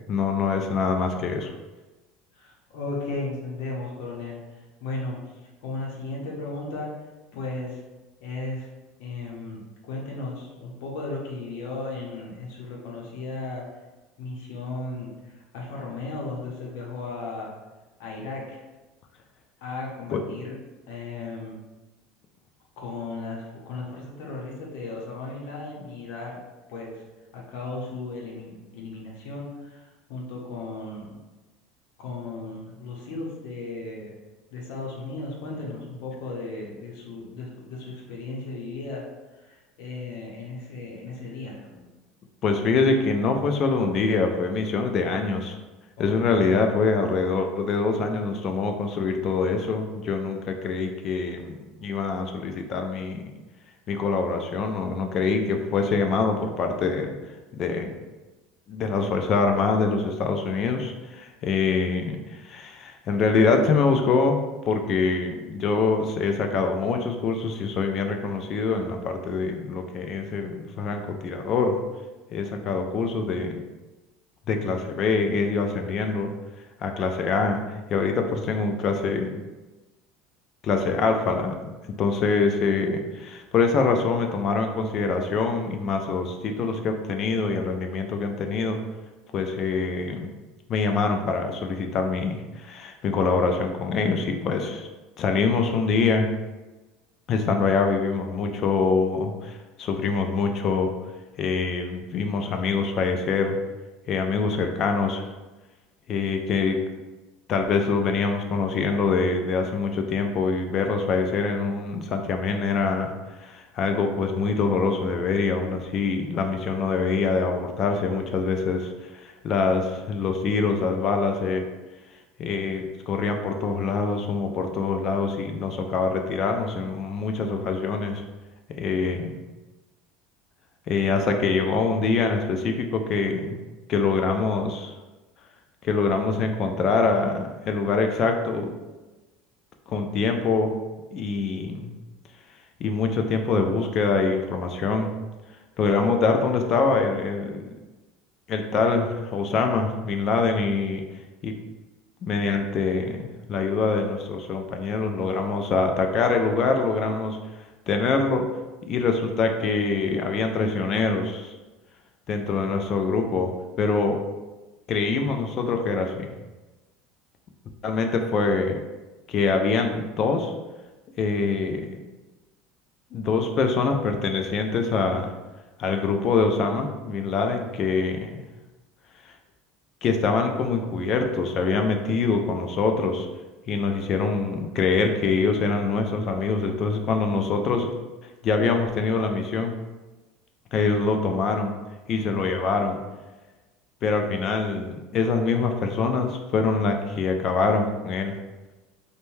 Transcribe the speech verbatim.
No, no es nada más que eso. Ok, entendemos, coronel. Bueno, como la siguiente pregunta, pues es, em, cuéntenos un poco de lo que vivió en, en su reconocida misión Alfa Romeo, donde usted viajó a, a Irak a Pues, combatir em, con las, con las fuerzas terroristas de Osama Bin Laden y dar pues a cabo su elimin- eliminación junto con con los SEALs de, de Estados Unidos. Cuéntenos un poco de, de su, de, de su experiencia vivida eh, en ese, en ese día. pues fíjese que no fue solo un día, fue misiones de años. Eso en realidad fue alrededor de dos años nos tomó construir todo eso. Yo nunca creí que iba a solicitar mi, mi colaboración, no, no creí que fuese llamado por parte de, de- de las Fuerzas Armadas de los Estados Unidos. Eh, En realidad se me buscó porque yo he sacado muchos cursos y soy bien reconocido en la parte de lo que es el francotirador. He sacado cursos de, de clase B, he ido ascendiendo a clase A y ahorita pues tengo un clase, clase alfa. Entonces, eh, por esa razón me tomaron en consideración y más los títulos que he obtenido y el rendimiento que han tenido, pues eh, me llamaron para solicitar mi, mi colaboración con ellos y pues salimos un día, estando allá vivimos mucho, sufrimos mucho, eh, vimos amigos fallecer, eh, amigos cercanos eh, que tal vez los veníamos conociendo de, de hace mucho tiempo y verlos fallecer en un santiamén era algo pues muy doloroso de ver y aún así la misión no debía de abortarse. Muchas veces las, los tiros, las balas eh, eh, corrían por todos lados, humo por todos lados y nos tocaba retirarnos en muchas ocasiones. Eh, eh, Hasta que llegó un día en específico que, que logramos que logramos encontrar a- el lugar exacto con tiempo y, y mucho tiempo de búsqueda e información. Logramos dar dónde estaba el, el- el tal Osama Bin Laden y, y mediante la ayuda de nuestros compañeros logramos atacar el lugar, logramos tenerlo y resulta que habían traicioneros dentro de nuestro grupo, pero creímos nosotros que era así. Realmente fue que habían dos, eh, dos personas pertenecientes a- al grupo de Osama Bin Laden que, que estaban como encubiertos, se habían metido con nosotros y nos hicieron creer que ellos eran nuestros amigos. Entonces cuando nosotros ya habíamos tenido la misión, ellos lo tomaron y se lo llevaron. Pero al final esas mismas personas fueron las que acabaron con él.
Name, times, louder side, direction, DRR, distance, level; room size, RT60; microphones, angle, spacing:
voice 1, 0.1-1.5 20.1-20.2 42.4-45.5 46.0-53.3 53.9-57.1 57.5-57.9 58.7-64.4 64.7-71.8 72.3-73.6 74.5-76.3 76.8-79.4 80.6-81.5 82.0-88.8 89.3-90.3 90.7-94.9 95.2-96.3 97.3-100.9 101.4-103.6 104.1-105.3 106.1-106.8 107.5-121.6 122.4-128.2 128.8-129.3 130.9-133.6 133.9-134.9 135.8-138.7 139.9-140.8 141.1-141.9 142.8-145.1 145.8-147.6 148.5-151.0 151.4-151.5 152.2-157.4 157.9-158.5 158.9-161.5 162.3-164.2 164.9-166.3 167.8-168.8 169.3-170.5 171.2-172.0 173.1-175.3 175.8-178.4 180.0-183.3 183.7-187.9 188.4-189.7 190.7-191.7 192.1-193.0 194.0-198.3, left 4 dB, 40° left, 4 dB, 0.4 m, -24 dB
voice 2, 2.4-5.2 5.6-6.9 7.3-7.8 8.2-8.7 9.0-13.6 14.2-17.5 18.0-18.6 19.6-20.5 20.9-21.6 22.8-26.4 26.7-27.0 27.3-31.2 32.0-34.1 34.5-39.0 39.3-41.9 46.0-46.1, left 3 dB, 75° left, -2 dB, 0.8 m, -35 dB
2.6 x 2.2 x 3.1 m, 1.2 s
supercardioid pair, 130°, 0 cm